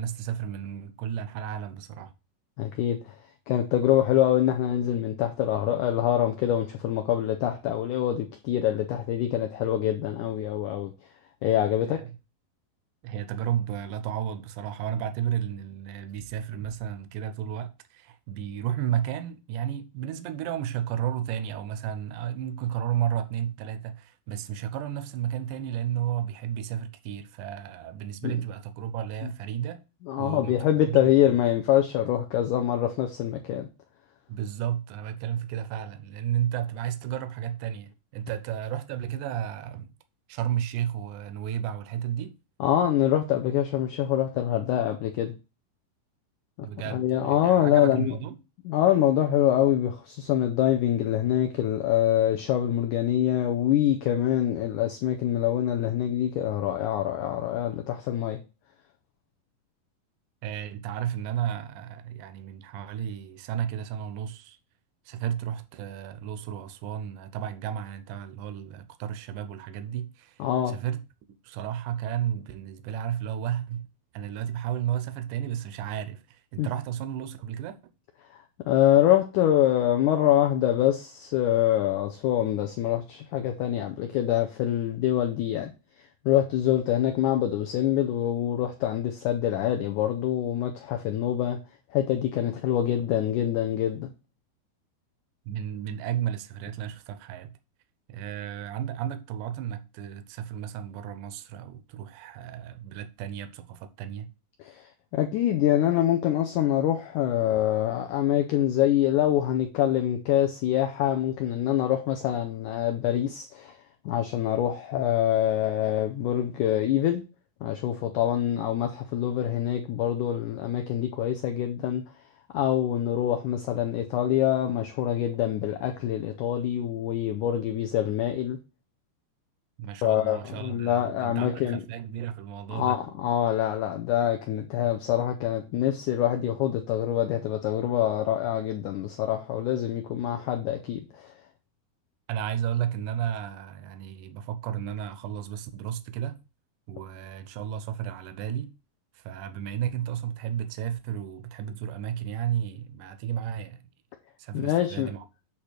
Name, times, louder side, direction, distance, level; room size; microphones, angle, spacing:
voice 1, 0.0-2.1 11.8-12.1 13.0-29.8 30.2-30.6 30.9-31.0 34.3-39.9 40.3-42.4 46.6-48.4 60.4-64.6 65.1-71.0 71.4-73.9 74.1-77.9 95.5-97.5 98.1-104.3 129.8-133.0 142.3-146.4 146.9-148.7 149.1-153.8 154.4-155.2, right 10 dB, 85° right, 1.8 m, -32 dB
voice 2, 2.6-3.1 3.5-10.9 11.4-12.0 28.2-28.3 30.1-33.7 42.6-45.3 46.9-48.1 48.7-58.4 70.4-70.8 76.6-76.7 78.7-85.7 86.3-91.6 91.9-94.1 104.7-104.8 105.1-113.8 114.1-117.2 117.6-122.0 122.5-128.6 130.0-131.8 132.7-141.3 154.5-155.1, left 11 dB, 90° left, 1.7 m, -25 dB
8.5 x 2.9 x 6.3 m
omnidirectional pair, 4.3 m